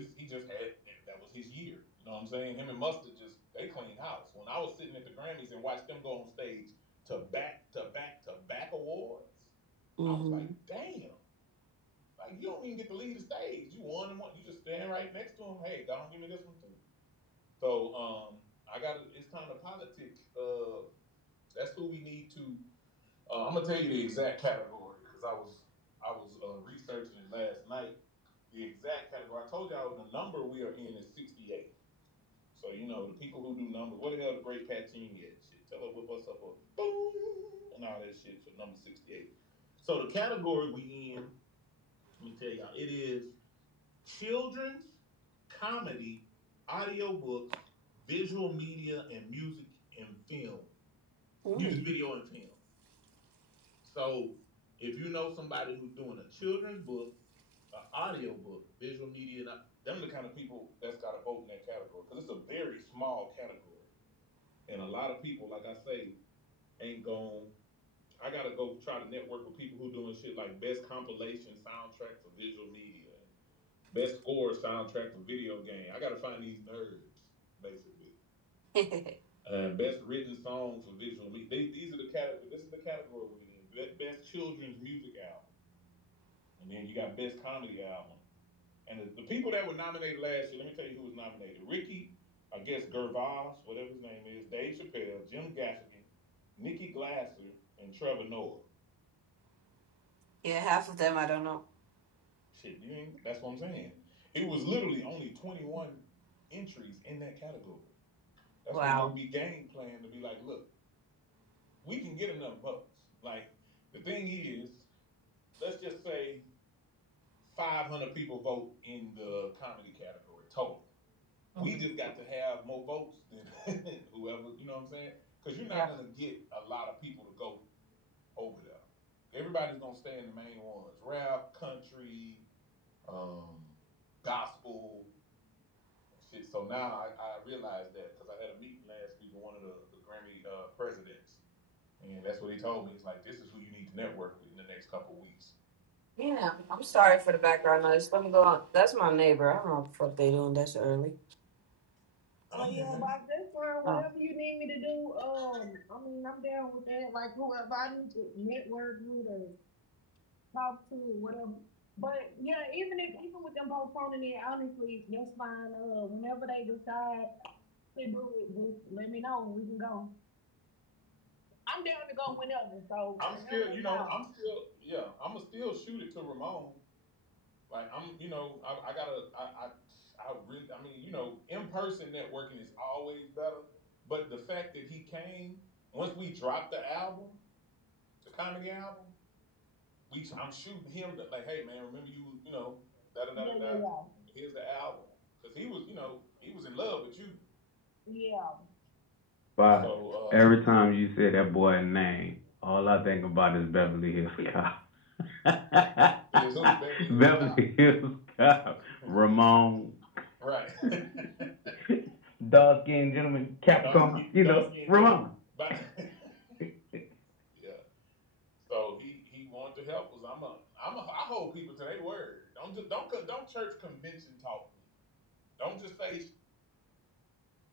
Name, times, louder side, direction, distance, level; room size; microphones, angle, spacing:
voice 1, 0.0-6.6 7.1-9.3 10.0-11.1 12.2-16.7 17.6-18.4 18.7-20.9 21.5-22.6 23.3-25.6 26.0-27.9 28.5-31.7 32.6-35.3 35.7-39.2 39.8-41.3 42.2-43.3 44.1-44.8 45.5-46.2 46.7-47.6 48.1-49.6 49.9-50.7 51.5-52.5 53.8-54.3 54.8-57.1 57.7-59.6 59.8-63.8 64.7-66.1 66.8-67.5 68.2-73.2 73.9-77.1 77.6-78.1 79.4-85.4 86.6-88.2 88.9-92.0 92.5-96.0 96.6-98.6 102.5-106.0 106.5-107.8 108.6-110.6 111.8-112.8 113.2-113.4 113.9-114.8 115.6-116.4 117.6-120.8 121.6-125.1 125.4-127.6 128.4-128.8 129.3-132.4 133.1-133.7 134.2-135.0 136.2-141.4 142.0-145.5 152.5-153.1 155.3-155.7 156.9-157.0 173.2-176.8 177.7-183.6 184.0-185.6 185.9-187.4 188.3-189.1 190.1-192.8 193.1-193.8 194.3-195.1 195.4-197.4 199.8-200.5 205.8-205.9 206.3-207.6 209.0-209.2 210.4-211.8 213.8-215.2 215.6-216.7 217.6-217.8 218.7-224.6 225.6-226.3, left 1 dB, 10° left, 5.9 m, -41 dB
voice 2, 10.0-10.5 51.4-51.7 78.7-79.1 100.4-101.6 108.7-109.1 121.6-121.7 125.7-125.9 146.2-151.1 153.9-154.0, right 9 dB, 65° right, 0.6 m, -27 dB
voice 3, 152.5-159.5 160.5-161.6 162.0-167.3 168.0-170.1 171.7-173.2 173.5-174.1 193.3-194.1 198.1-198.7, left 2 dB, 55° left, 1.6 m, -37 dB
voice 4, 200.3-202.3 202.6-204.7 205.2-206.1 206.6-207.9 208.4-209.9 212.4-214.6 214.9-215.2, left 4 dB, 30° left, 1.0 m, -24 dB
9.0 x 5.6 x 4.5 m
wide cardioid pair, 115°, 43 cm